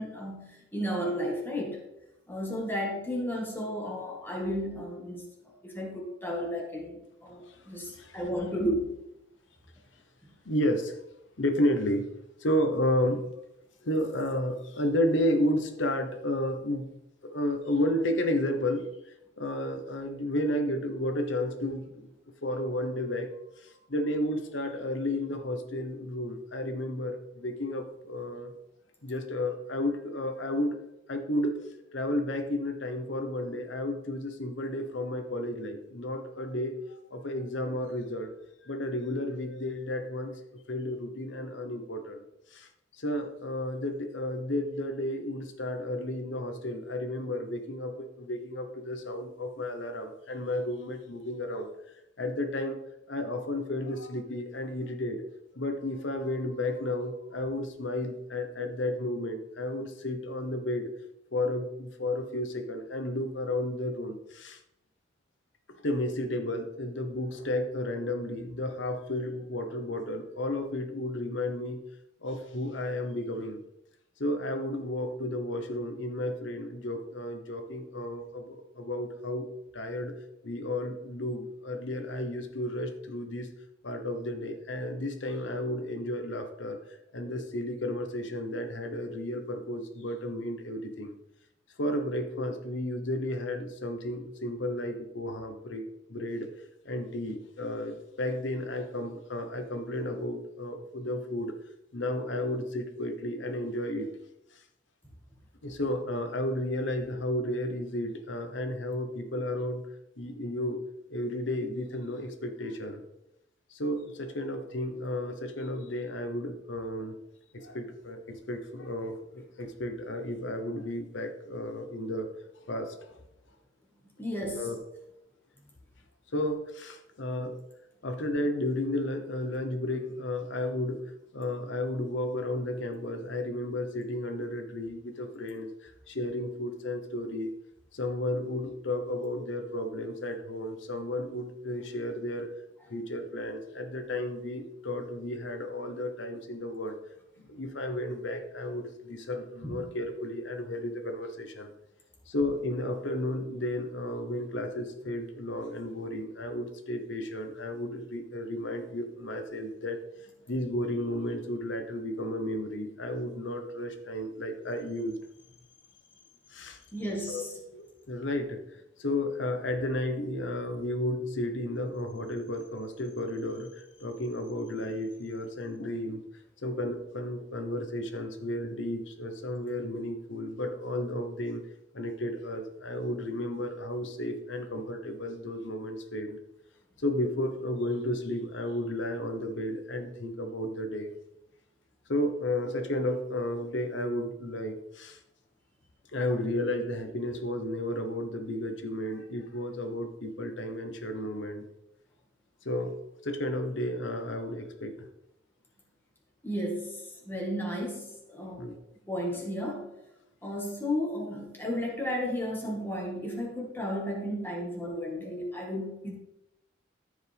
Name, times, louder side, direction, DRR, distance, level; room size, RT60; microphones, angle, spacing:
voice 1, 0.0-1.8 2.3-8.8 124.2-124.7 149.6-149.9 166.9-167.6 206.4-208.7 209.1-209.9 210.4-216.1, equal, 10° left, -1 dB, 1.9 m, -33 dB
voice 2, 7.9-8.2 10.4-11.0 11.4-12.1 12.4-13.3 13.8-16.9 17.2-18.9 19.4-22.1 22.4-23.3 23.6-28.5 29.0-38.3 38.6-40.4 40.7-42.2 42.5-51.7 52.2-52.8 53.1-55.2 55.5-60.9 61.3-64.6 65.8-71.8 72.2-73.6 74.2-79.5 79.7-80.1 80.4-83.5 83.8-86.8 87.1-91.1 91.8-96.5 96.8-101.5 101.9-104.1 104.5-104.6 105.6-109.9 110.2-110.8 111.1-113.0 113.7-117.2 117.5-122.3 122.7-123.2 124.5-124.8 126.3-127.6 128.0-131.0 131.3-137.5 137.9-142.5 142.9-147.0 147.4-151.7 152.3-160.0 160.5-165.3 166.5-166.8 167.3-168.6 169.0-176.2 176.6-181.6 181.9-186.4 187.0-191.1 192.1-195.2 196.1-201.7 202.6-202.9 203.2-205.1 208.6-208.8, left 1 dB, 75° left, 7 dB, 1.1 m, -32 dB
13.5 x 5.2 x 3.5 m, 0.87 s
head